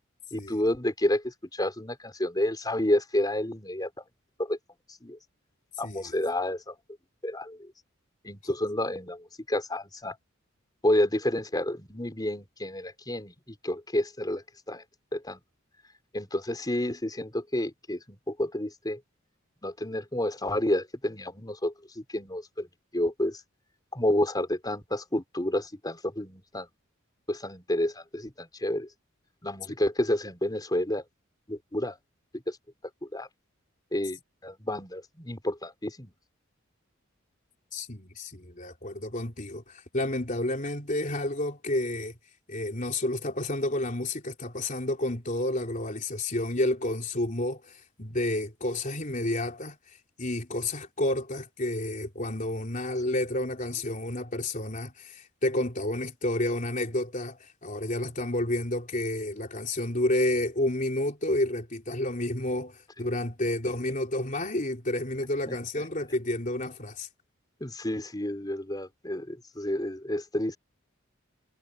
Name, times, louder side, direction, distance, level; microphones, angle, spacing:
voice 1, 0.3-1.2 1.6-3.9 4.4-4.6 5.0-5.2 5.8-6.7 7.2-7.6 8.2-10.2 10.8-14.8 15.1-15.4 16.1-19.0 19.6-21.7 22.1-22.7 22.9-23.4 23.9-26.7 27.3-28.9 29.4-31.0 31.5-32.0 33.1-33.3 33.9-36.1 65.5-65.6 67.6-70.6, left 1 dB, 20° left, 4.5 m, -30 dB
voice 2, 5.8-6.1 37.7-42.1 42.5-49.8 50.2-67.1, left 1 dB, 40° left, 3.5 m, -30 dB
head